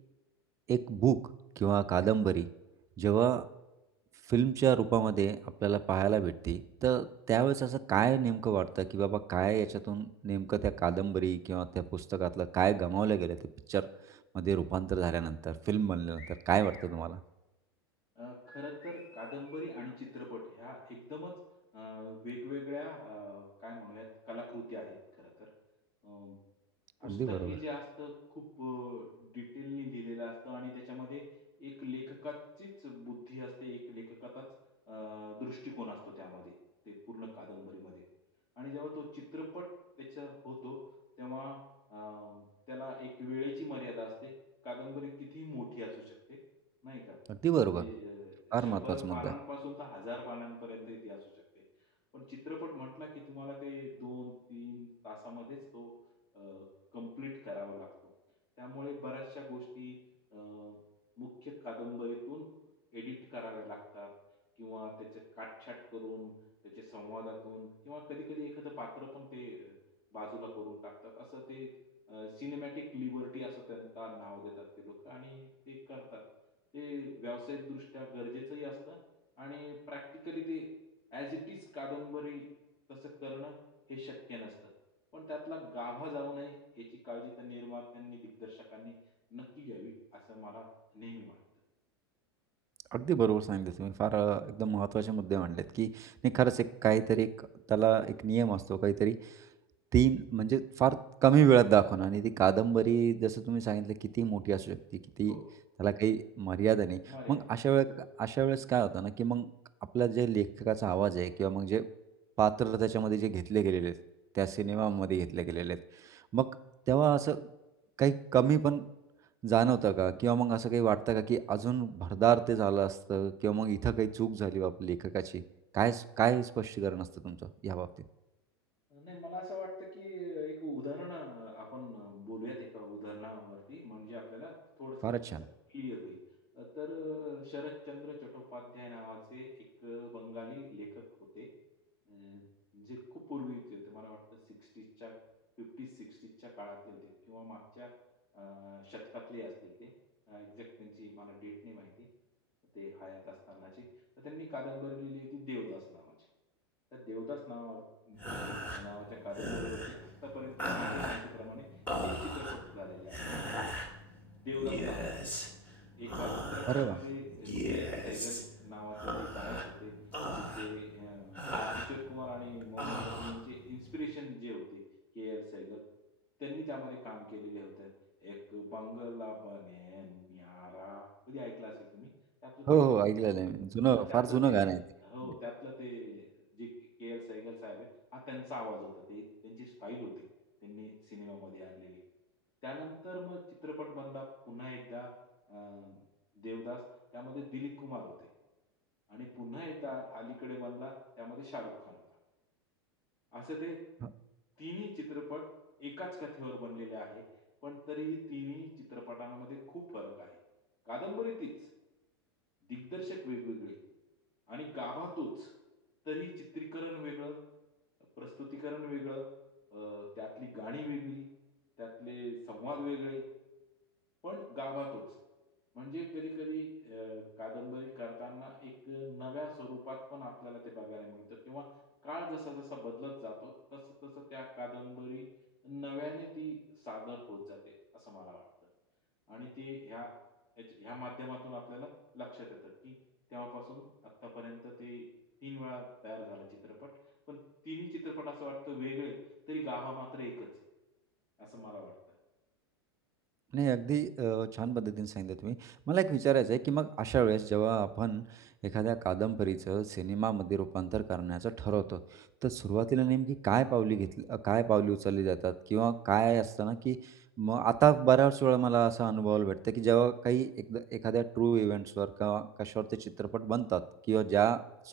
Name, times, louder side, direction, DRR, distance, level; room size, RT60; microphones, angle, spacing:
voice 1, 0.7-1.2 1.6-2.5 3.0-3.4 4.3-13.4 13.7-13.8 14.3-17.2 27.0-27.5 47.4-47.8 48.5-49.3 92.9-99.3 99.9-101.0 101.2-104.8 105.2-105.4 105.8-107.0 107.3-107.9 108.2-109.5 109.9-111.9 112.4-113.9 114.3-115.8 116.1-116.5 116.9-117.5 118.0-118.9 119.4-125.4 125.7-127.4 127.6-127.9 135.0-135.4 166.7-167.0 182.7-184.8 253.5-258.2 258.7-262.0 262.4-267.0 267.4-273.8 274.1-274.6, right 9 dB, 25° right, 13 dB, 0.4 m, -29 dB
sound 1, 16.1-16.9 18.5-19.9, left 3 dB, 50° left, 1.9 m, -52 dB
voice 2, 18.2-21.4 21.7-25.5 26.0-26.3 27.0-31.3 31.6-34.5 34.9-36.6 36.9-38.0 38.6-39.7 40.0-40.8 41.2-41.6 41.9-44.4 44.6-46.4 46.8-47.2 47.5-51.4 52.1-55.9 56.3-56.7 56.9-57.9 58.6-60.0 60.3-60.8 61.2-62.5 62.9-64.1 64.6-66.3 66.6-69.8 70.1-71.7 72.1-76.2 76.7-79.0 79.4-80.7 81.1-82.5 82.9-83.6 83.9-84.7 85.1-88.9 89.3-90.7 90.9-91.4 105.3-105.4 107.1-107.5 107.8-108.0 114.8-115.1 128.9-135.3 135.7-136.2 136.5-139.5 139.8-141.0 141.3-141.5 142.1-142.4 142.7-144.2 144.5-145.1 145.6-147.9 148.3-149.9 150.3-152.1 152.7-153.9 154.2-156.1 156.9-158.2 158.7-163.3 164.4-165.2 166.0-169.9 170.3-171.4 171.7-174.8 175.1-175.8 176.4-177.9 178.2-182.1 182.4-182.9 183.3-183.4 183.9-184.7 185.0-186.7 187.0-187.9 188.1-190.2 190.6-192.0 192.6-195.1 195.5-196.0 196.3-196.8 197.1-198.3 199.1-202.0 203.3-203.8 204.6-205.4 205.8-207.2 207.6-210.4 210.8-211.7 212.7-213.7 214.5-215.5 216.0-217.4 218.2-219.3 219.7-221.3 221.8-223.3 224.2-225.2 225.7-231.7 232.0-235.3 235.6-237.6 237.9-238.4 239.3-240.1 240.6-243.0 243.3-243.9 244.2-245.1 245.4-246.9 247.3-249.1 249.5-250.5 251.4-251.9, left 2 dB, 30° left, -5 dB, 1.9 m, -43 dB
sound 2, 158.1-174.0, equal, 10° left, 1.9 m, -40 dB
8.8 x 4.5 x 5.6 m, 1.0 s
figure-of-eight pair, 90°, 13 cm